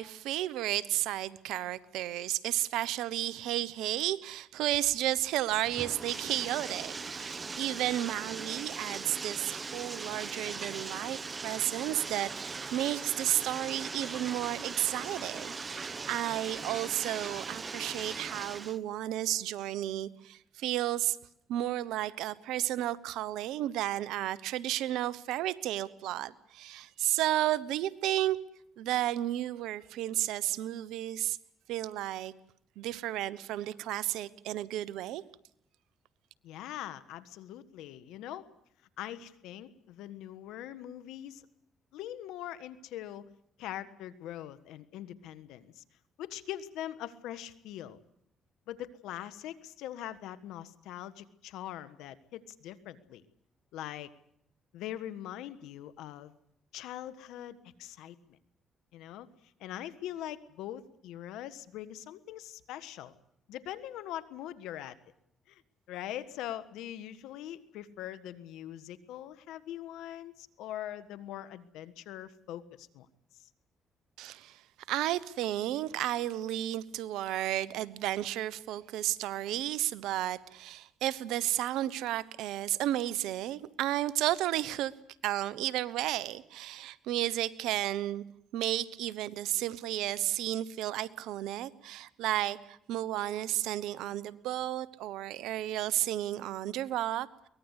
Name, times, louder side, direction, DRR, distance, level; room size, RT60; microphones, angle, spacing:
voice 1, 0.0-21.2 21.5-28.4 28.8-31.4 31.7-32.3 32.8-35.2 74.2-74.6 74.9-84.9 85.2-88.2 88.5-97.3, right 13 dB, 85° right, 18 dB, 0.9 m, -32 dB
Bathtub (filling or washing), 4.7-18.8, right 4 dB, 40° right, 1.2 m, -40 dB
voice 2, 36.4-38.5 39.0-41.5 41.9-43.3 43.6-45.8 46.2-48.0 48.7-53.2 53.7-54.1 54.7-56.3 56.7-58.4 58.9-59.3 59.6-63.1 63.5-65.0 65.5-65.6 65.9-73.1 73.4-73.5, left 12 dB, 85° left, 14 dB, 1.3 m, -42 dB
23.0 x 19.5 x 8.2 m, 0.75 s
supercardioid pair, 60°, 0 cm